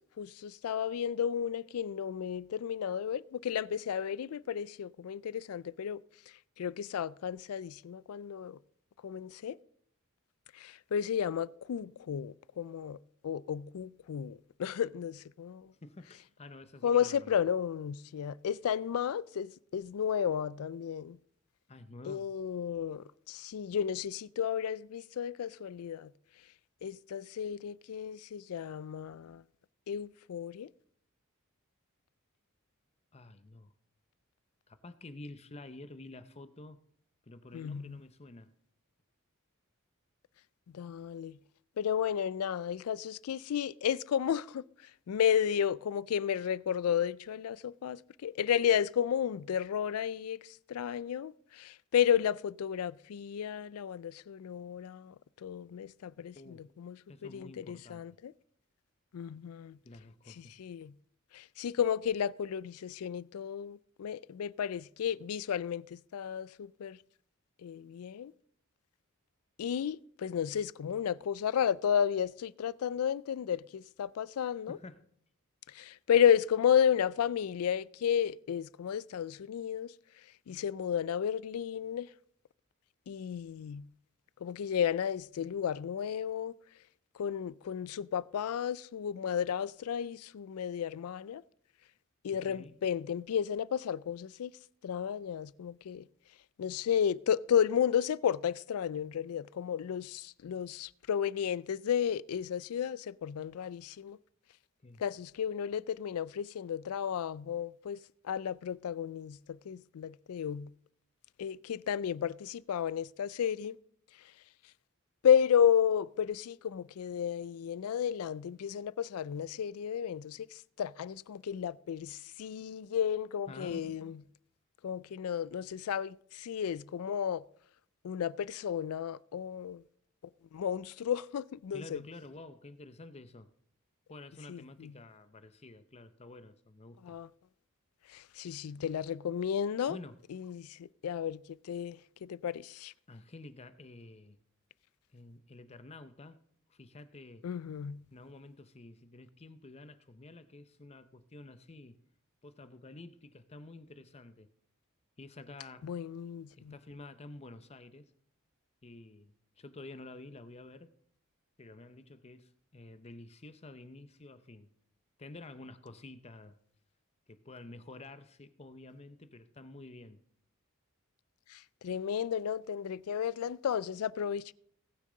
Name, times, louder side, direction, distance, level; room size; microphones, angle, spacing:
voice 1, 0.2-6.0 6.6-8.6 9.0-9.6 10.5-13.0 13.2-15.7 16.8-21.2 22.0-26.1 26.8-29.4 29.9-30.7 37.5-38.0 40.7-41.4 41.8-44.6 45.1-55.2 55.4-58.3 59.1-59.8 60.4-60.9 61.3-67.0 67.6-68.3 69.6-74.8 75.7-79.9 80.5-82.1 83.1-83.9 84.4-86.5 87.2-91.4 92.2-94.5 94.8-96.0 96.6-104.2 105.0-108.0 108.2-110.7 111.4-113.8 115.2-124.2 124.8-127.4 128.0-129.8 130.5-132.0 134.5-134.9 137.0-137.3 138.1-140.0 140.3-142.9 147.4-148.0 155.8-156.7 171.5-174.5, left 8 dB, 85° left, 0.4 m, -33 dB
voice 2, 15.8-17.3 21.7-22.3 33.1-33.7 34.7-36.8 37.2-38.5 56.3-56.7 57.1-58.2 59.8-60.5 74.7-75.1 92.5-92.8 104.8-105.0 123.5-124.2 131.7-133.5 134.1-137.2 139.9-140.2 143.1-144.4 145.1-146.4 146.7-147.5 148.1-152.0 152.4-154.5 155.2-155.9 156.6-158.1 158.8-160.9 161.6-164.7 165.2-166.6 167.3-170.2, left 2 dB, 30° left, 0.6 m, -50 dB
19.0 x 6.5 x 3.9 m
head